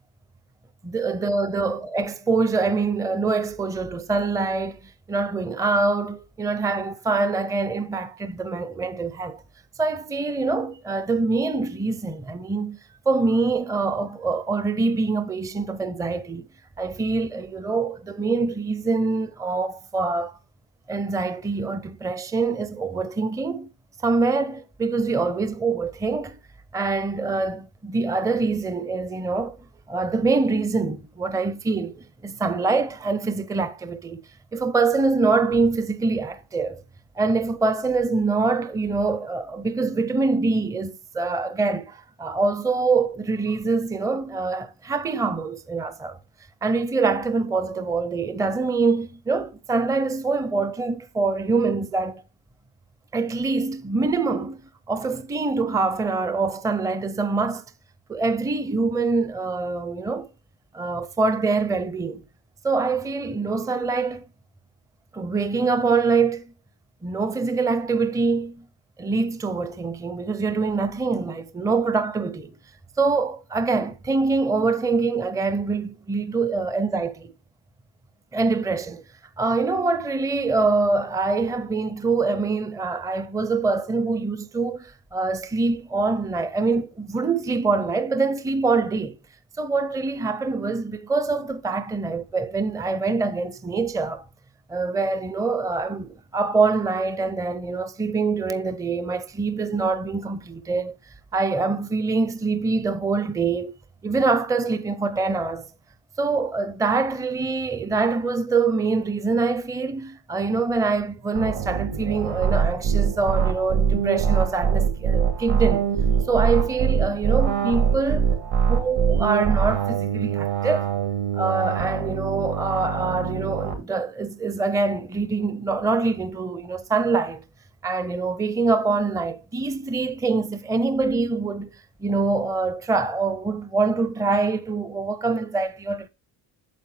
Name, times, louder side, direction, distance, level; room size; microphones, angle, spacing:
voice 1, 0.8-9.4 9.8-12.8 13.1-16.5 16.8-20.4 20.9-23.7 24.0-26.4 26.7-29.6 29.9-34.2 34.5-36.8 37.2-46.2 46.6-52.2 53.1-54.6 54.9-57.6 58.1-60.3 60.7-62.2 62.6-64.2 65.1-66.5 67.0-68.7 69.0-72.6 73.0-77.3 78.3-79.0 79.4-89.2 89.6-94.2 94.7-100.9 101.3-103.7 104.0-105.7 106.2-115.9 116.3-118.4 118.7-120.9 121.3-127.4 127.8-131.7 132.0-136.1, right 4 dB, 10° right, 0.4 m, -24 dB
sound 1, 111.3-123.7, right 7 dB, 75° right, 2.9 m, -23 dB
9.2 x 7.0 x 3.3 m
cardioid pair, 165°, 47 cm